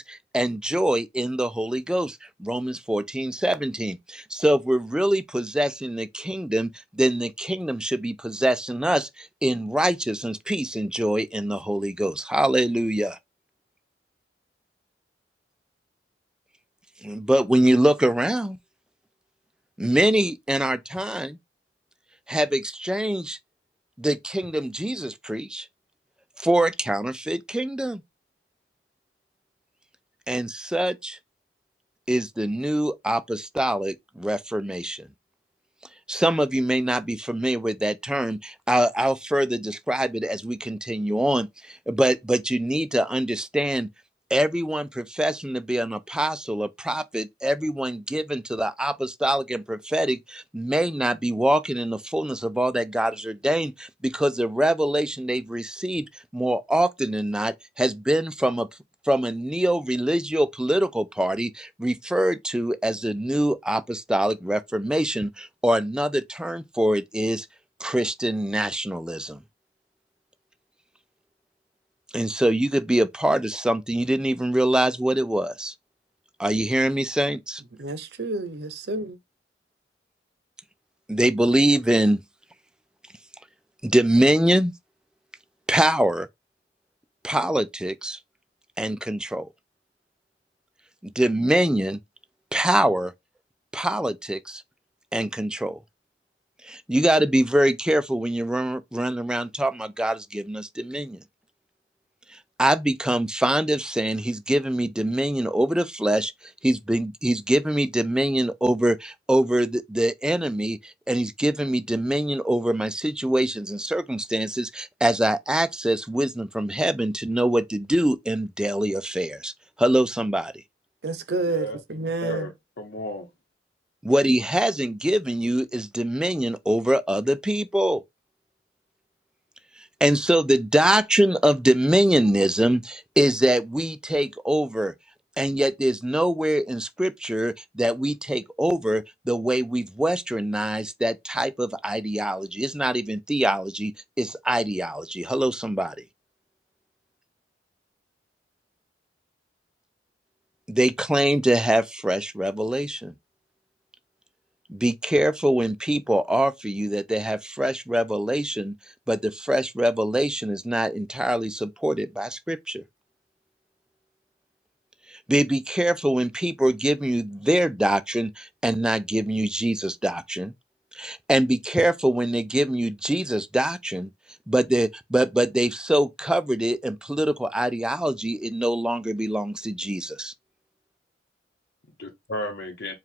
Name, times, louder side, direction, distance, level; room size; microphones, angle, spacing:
voice 1, 0.0-13.2 17.0-18.6 19.8-21.4 22.3-23.4 24.0-25.7 26.4-28.0 30.3-31.2 32.1-35.1 36.1-43.9 44.3-58.7 59.1-67.5 67.8-69.4 72.1-75.7 76.4-77.6 81.1-82.2 83.8-84.7 85.7-86.3 87.2-88.2 88.8-89.5 91.0-92.0 92.5-93.1 93.7-94.6 95.1-95.8 96.6-101.2 102.6-106.3 106.6-119.5 119.8-120.5 124.0-128.0 130.0-134.9 135.4-146.0 150.7-153.1 154.7-158.8 159.1-162.8 165.1-170.5 171.0-174.1 174.5-180.3, right 1 dB, 5° right, 0.3 m, -24 dB
voice 2, 77.8-79.2 121.0-122.5, right 2 dB, 65° right, 0.7 m, -29 dB
voice 3, 122.8-123.3 182.0-182.9, left 1 dB, 65° left, 1.0 m, -32 dB
4.6 x 2.4 x 3.6 m
head